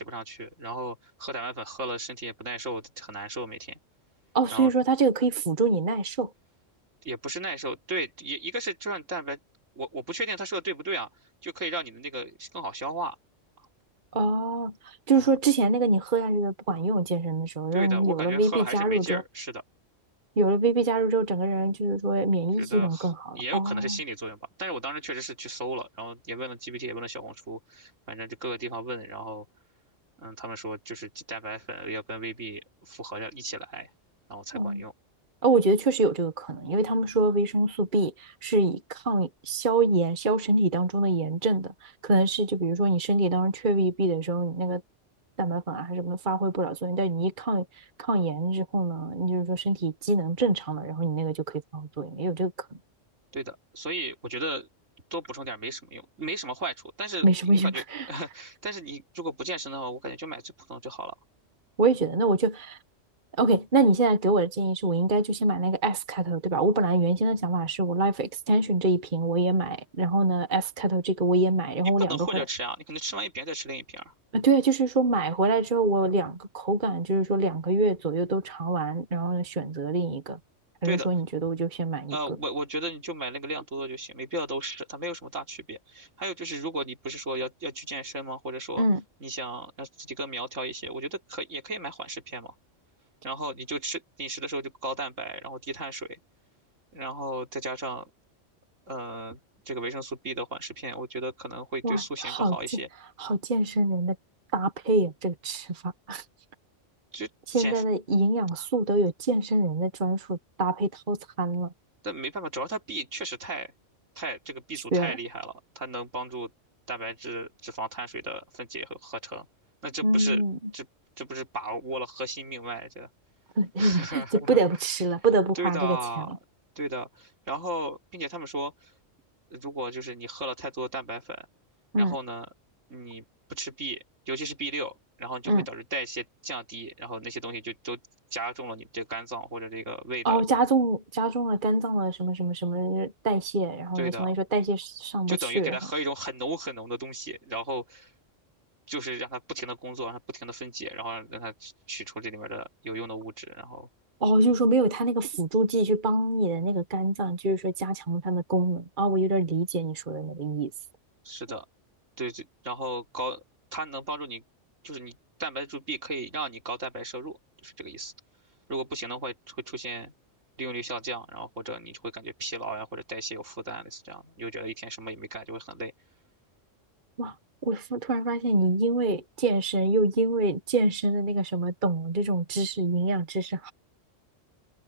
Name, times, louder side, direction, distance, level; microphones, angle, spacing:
voice 1, 0.0-3.8 4.5-4.7 7.0-9.4 9.8-11.1 11.4-13.2 15.1-15.3 17.7-19.6 22.6-29.5 30.2-33.9 34.3-34.9 53.3-54.7 55.1-61.1 71.8-74.1 80.8-81.1 82.1-88.8 89.2-92.5 93.2-96.2 96.9-98.1 98.9-99.4 99.7-102.9 107.1-107.8 112.0-113.7 114.2-116.5 116.9-119.5 119.8-120.4 120.7-120.9 121.2-123.1 123.8-124.6 125.5-126.3 126.8-128.9 129.5-131.5 132.0-132.5 132.9-133.2 133.5-138.0 138.3-140.4 144.0-144.3 145.3-148.1 148.9-153.9 161.2-161.7 162.2-163.4 163.7-164.4 164.8-168.1 168.7-170.1 170.6-175.9, right 2 dB, 85° right, 4.1 m, -35 dB
voice 2, 4.3-6.3 14.1-19.2 20.4-24.0 34.5-34.8 35.4-44.8 45.4-52.5 57.2-58.1 61.8-62.8 63.3-72.4 74.3-80.4 80.8-82.2 88.8-89.0 101.8-102.8 103.2-104.2 104.5-106.2 107.5-111.7 114.9-115.1 120.0-120.7 123.6-126.4 131.9-132.1 135.4-135.7 140.2-145.8 154.2-160.7 177.2-177.3 177.6-183.7, right 2 dB, 40° right, 1.5 m, -25 dB
omnidirectional pair, 1.3 m